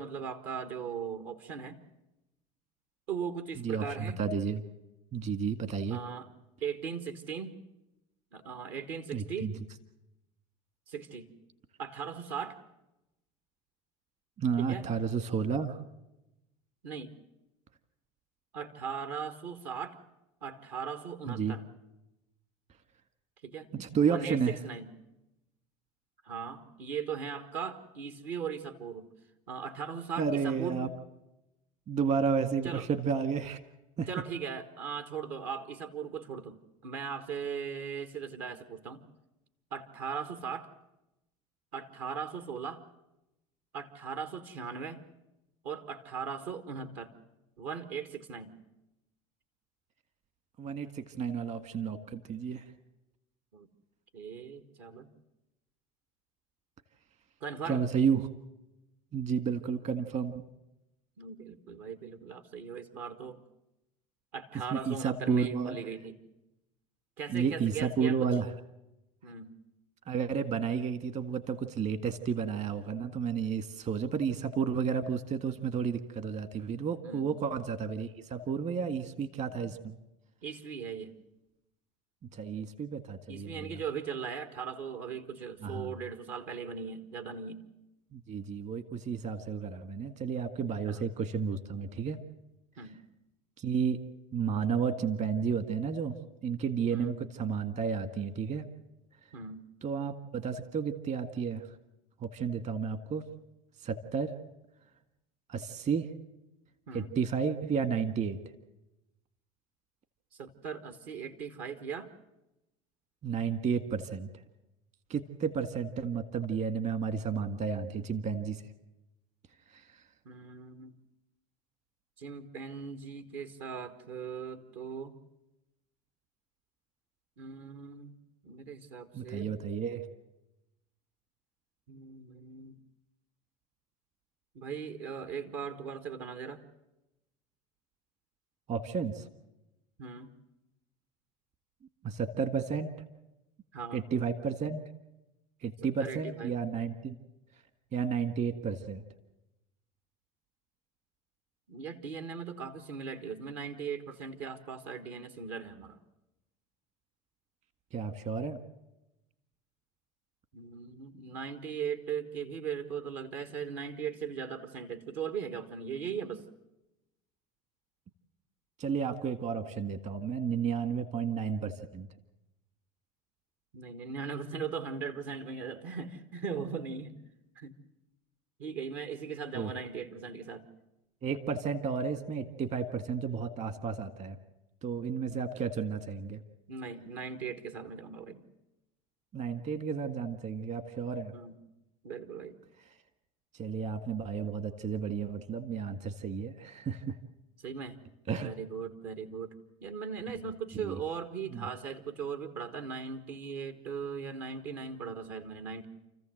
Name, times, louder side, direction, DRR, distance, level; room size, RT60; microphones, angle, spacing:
voice 1, 0.0-1.8 3.1-4.2 5.9-6.3 6.6-7.6 8.3-9.6 10.9-11.3 11.8-12.6 14.6-14.9 16.8-17.1 18.5-20.0 20.4-21.7 23.4-23.7 24.0-25.0 26.2-29.1 29.5-30.9 32.6-32.9 34.1-39.0 39.7-40.7 41.7-42.8 43.7-45.0 45.6-47.1 47.6-48.6 53.5-53.7 54.1-55.1 57.4-57.8 61.2-63.4 64.3-66.2 67.2-68.3 69.2-69.6 77.0-77.3 80.4-81.1 83.3-87.7 90.9-91.0 92.8-93.0 96.9-97.2 99.3-99.7 106.9-107.1 110.3-112.1 120.3-120.9 122.2-125.1 127.4-128.1 128.4-129.5 131.9-132.8 134.6-136.6 140.0-140.3 143.7-144.0 145.8-146.5 151.7-156.0 160.5-166.5 173.7-177.1 177.6-177.8 178.6-180.7 186.7-188.5 191.3-191.6 192.0-192.6 197.6-198.0 198.4-205.9, right 6 dB, 65° right, 9 dB, 1.7 m, -39 dB
voice 2, 4.2-4.6 5.1-6.0 9.1-9.5 14.4-15.8 21.3-21.6 23.7-24.5 30.2-30.9 31.9-33.6 34.0-34.1 50.6-52.6 57.7-58.3 59.1-60.4 64.7-65.8 67.3-68.5 70.1-80.0 82.3-83.8 85.6-85.9 88.1-92.2 93.6-94.0 94.3-96.1 96.4-98.7 99.8-101.6 102.2-103.2 103.8-104.3 105.5-106.1 106.9-108.4 113.2-114.3 115.1-118.6 119.7-119.8 129.1-130.0 138.7-139.3 142.0-142.9 143.9-144.8 145.6-147.2 147.9-149.0 157.9-158.6 168.8-172.1 179.5-179.7 181.2-184.4 184.8-186.4 189.3-191.3 193.6-197.2 198.3-198.5 200.9-201.0 201.5-201.7, right 6 dB, 45° right, 10 dB, 1.8 m, -32 dB
28.5 x 15.0 x 7.9 m, 0.94 s
hypercardioid pair, 85°, 17 cm